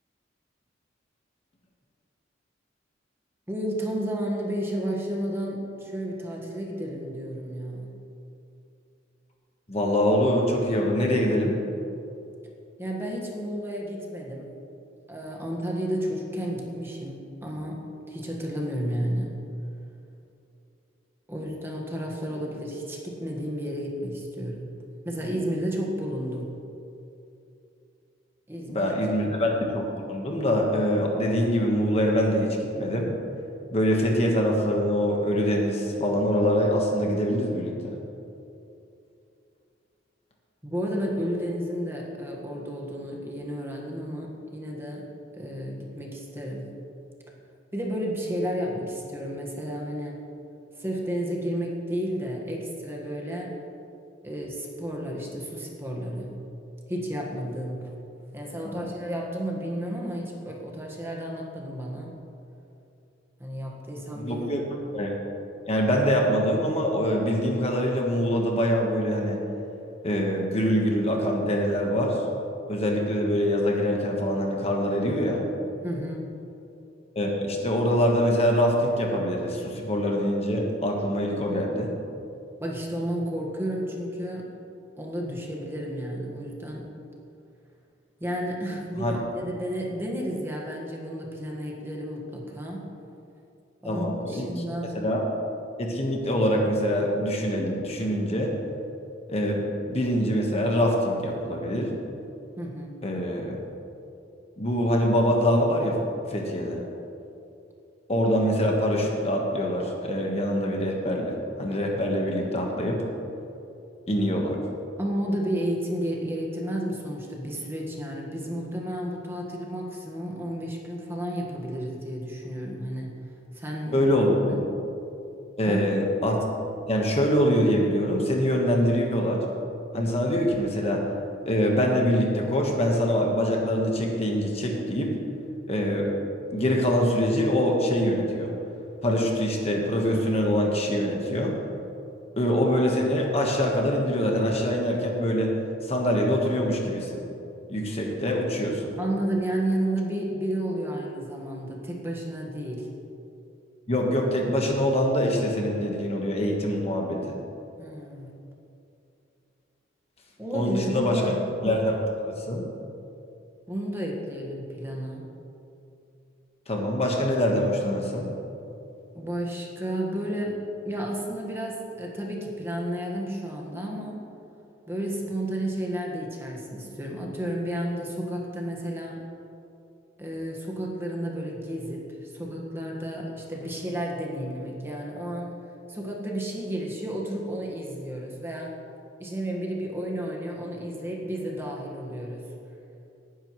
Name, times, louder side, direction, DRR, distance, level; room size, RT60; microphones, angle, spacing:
voice 1, 3.5-7.9 12.8-14.5 15.1-19.4 21.3-24.7 25.0-26.5 28.5-28.9 29.3-29.4 40.6-45.1 45.3-46.7 47.7-50.2 50.8-53.5 54.2-56.4 56.9-57.9 58.3-62.1 63.4-64.7 75.8-76.3 82.6-84.5 85.0-86.9 88.2-92.9 93.8-95.0 102.6-103.0 115.0-123.1 123.5-124.0 124.5-124.6 125.7-125.8 149.0-152.9 157.8-158.3 160.4-161.4 163.7-165.3 169.1-174.2 174.9-179.2 180.2-185.5 185.9-188.7 189.2-192.4, equal, 15° right, -1 dB, 1.5 m, -32 dB
voice 2, 9.7-11.6 28.7-33.1 33.7-37.9 58.6-58.9 64.1-64.6 64.9-65.1 65.7-69.4 70.0-72.2 72.7-75.4 77.1-81.9 89.0-89.1 93.8-94.6 94.9-95.2 95.8-98.5 99.3-101.9 103.0-103.6 104.6-106.0 106.3-106.8 108.1-113.0 114.1-114.6 123.9-124.6 125.6-126.4 126.9-129.4 129.9-131.0 131.4-135.1 135.7-136.1 136.5-138.5 139.0-141.6 142.4-145.5 145.8-147.2 147.7-148.9 153.9-157.4 160.5-161.3 161.6-162.7 166.7-168.3, equal, 35° left, 0 dB, 1.3 m, -24 dB
18.5 x 10.0 x 3.2 m, 2.7 s
head